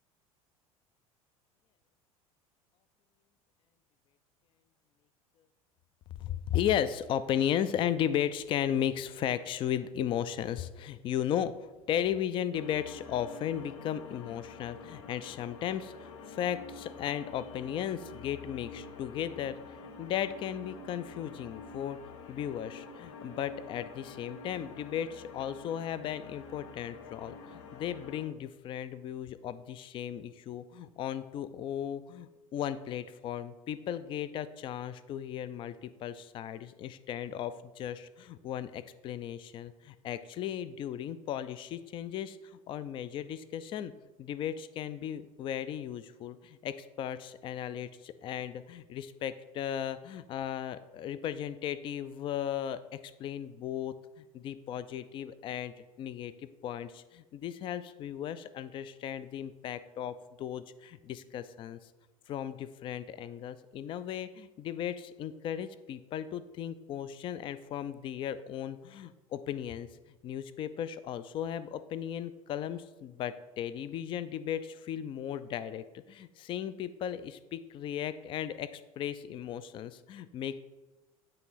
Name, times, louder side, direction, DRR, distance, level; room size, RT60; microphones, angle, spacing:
voice 1, 6.2-19.6 20.0-22.0 22.3-42.4 42.7-43.9 44.2-61.8 62.3-69.9 70.2-80.6, left 10 dB, 30° left, 14 dB, 0.3 m, -36 dB
sound 1, 12.5-28.3, left 4 dB, 55° left, 0.7 m, -48 dB
8.9 x 3.2 x 3.8 m, 1.2 s
figure-of-eight pair, 70°, 18 cm